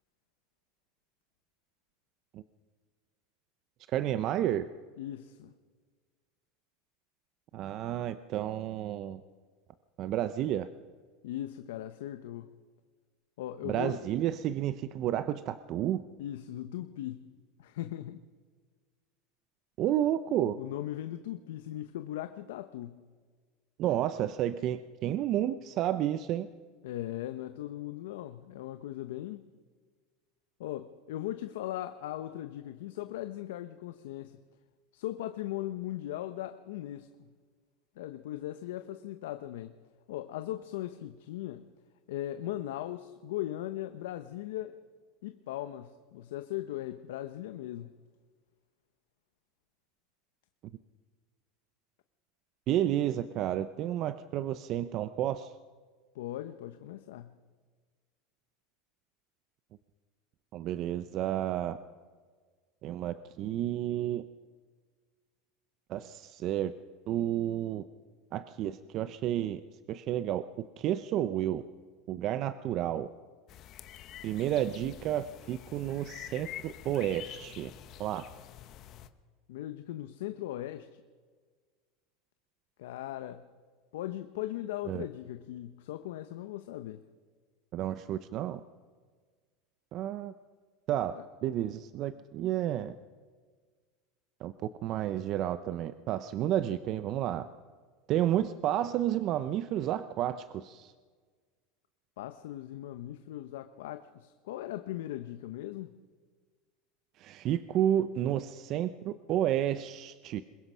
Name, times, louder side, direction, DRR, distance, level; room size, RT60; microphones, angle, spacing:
voice 1, 3.9-4.7 7.5-9.2 10.0-10.7 13.6-16.0 19.8-20.6 23.8-26.5 52.7-55.5 60.5-61.8 62.8-64.2 65.9-66.7 67.1-67.8 68.3-69.6 69.9-70.5 70.8-71.6 72.1-73.1 74.2-77.7 78.0-78.3 84.9-85.1 87.7-88.6 89.9-90.3 90.9-92.9 94.4-94.5 94.8-97.5 98.1-100.9 107.2-110.4, right 12 dB, 45° right, 13 dB, 0.7 m, -31 dB
voice 2, 5.0-5.5 11.2-12.5 13.4-14.0 16.2-17.3 17.6-18.2 20.6-23.0 26.8-29.4 30.6-34.4 34.9-37.1 38.0-39.8 40.1-41.7 42.1-44.8 45.2-47.9 56.1-57.4 79.5-81.0 82.8-83.4 83.9-87.0 91.2-91.3 102.2-106.0, left 13 dB, 80° left, 9 dB, 0.8 m, -38 dB
sound 1, 73.5-79.1, left 12 dB, 45° left, 1.1 m, -47 dB
22.0 x 21.0 x 5.6 m, 1.5 s
supercardioid pair, 125°, 0 cm